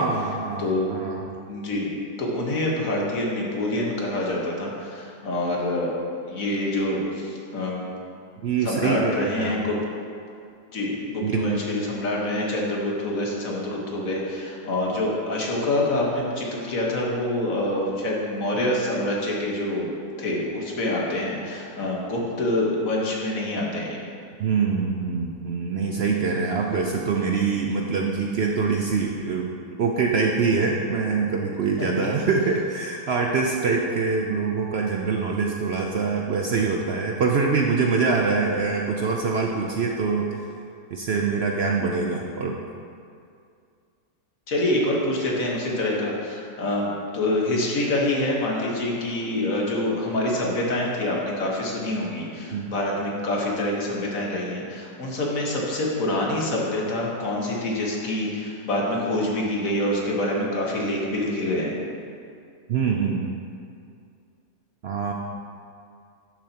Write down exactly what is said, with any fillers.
हाँ, तो जी, तो उन्हें भारतीय नेपोलियन कहा जाता था। और ये जो अ, जी, सही सम्राट बोल रहे रहे हैं हैं आप। गुप्त जी, गुप्त जी। वंश के जो सम्राट रहे हैं, चंद्रगुप्त हो गए, समुद्रगुप्त हो गए, और जो अशोका का आपने जिक्र किया था वो अ, शायद मौर्य साम्राज्य के जो थे उसमें आते हैं। अ, गुप्त वंश में नहीं आते हैं ये। हम्म हम्म हम्म, नहीं, सही कह रहे हैं आप। वैसे तो मेरी मतलब जीके थोड़ी सी अ, ओके टाइप ही है। मैं कभी कोई ज्यादा आर्टिस्ट टाइप के लोगों का जनरल नॉलेज थोड़ा सा वैसे ही होता है, पर फिर भी मुझे मजा आ रहा है। अ, कुछ और सवाल पूछिए तो इससे मेरा ज्ञान बढ़ेगा। और चलिए एक और पूछ लेते हैं उसी तरह का। अ, तो हिस्ट्री का ही है। मान लीजिए कि अ, जो हमारी सभ्यताएं थी आपने काफी सुनी होंगी। हम्म, भारत में काफी तरह की सभ्यताएं रही हैं। उन सब में सबसे पुरानी सभ्यता कौन सी थी जिसकी बाद में खोज भी की गई और उसके बारे में काफी लेख भी लिखे गए हैं? हम्म, हम्म। आ,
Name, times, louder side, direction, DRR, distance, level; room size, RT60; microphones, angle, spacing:
voice 1, 0.0-1.3 8.4-9.6 11.2-11.6 24.4-29.5 29.8-40.4 40.9-42.6 52.5-52.7 62.7-63.3 64.8-65.1, right 5 dB, 60° right, 0 dB, 0.7 m, -24 dB
voice 2, 0.6-0.9 1.5-5.9 6.3-7.8 8.6-9.7 10.7-19.9 20.2-24.0 32.0-32.1 44.5-61.7, left 1 dB, 65° left, -2 dB, 1.7 m, -26 dB
12.0 x 7.2 x 2.9 m, 2.3 s
omnidirectional pair, 1.6 m